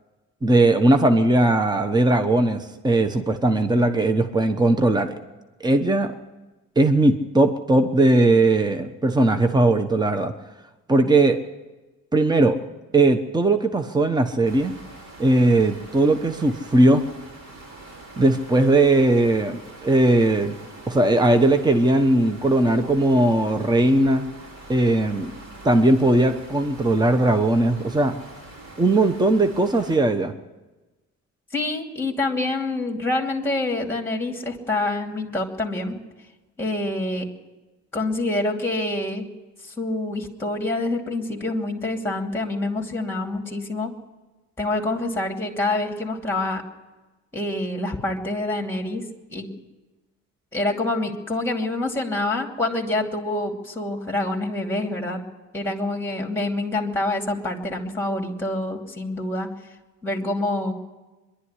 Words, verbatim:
de una familia de dragones, eh, supuestamente la que ellos pueden controlar. Ella es mi top top de personaje favorito, la verdad. Porque, primero, eh, todo lo que pasó en la serie, eh, todo lo que sufrió después de... eh, o sea, a ella le querían coronar como reina, eh, también podía controlar dragones, o sea, un montón de cosas hacía ella. Sí, y también realmente Daenerys está en mi top también. Eh, considero que su historia desde el principio es muy interesante, a mí me emocionaba muchísimo. Tengo que confesar que cada vez que mostraba eh, las partes de Daenerys y era como a mí, como que a mí me emocionaba cuando ya tuvo sus dragones bebés, ¿verdad? Era como que me, me encantaba esa parte, era mi favorito sin duda, ver cómo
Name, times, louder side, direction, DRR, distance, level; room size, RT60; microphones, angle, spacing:
voice 1, 0.4-5.1 5.6-6.1 6.8-10.3 10.9-11.4 12.1-12.6 12.9-14.7 15.2-17.0 18.2-20.5 20.9-24.3 24.7-25.3 25.6-28.2 28.8-30.4, right 2 dB, 15° right, 8 dB, 1.1 m, -19 dB
sound 1, 14.4-30.0, right 2 dB, 60° right, 6.7 m, -44 dB
voice 2, 31.5-36.0 36.6-37.3 37.9-39.2 39.6-43.9 44.6-46.6 47.3-49.0 49.3-49.5 50.5-55.2 55.5-59.5 60.0-60.7, left 2 dB, 10° left, 1 dB, 2.8 m, -26 dB
23.5 x 11.5 x 9.9 m, 1.2 s
cardioid pair, 90°, 30 cm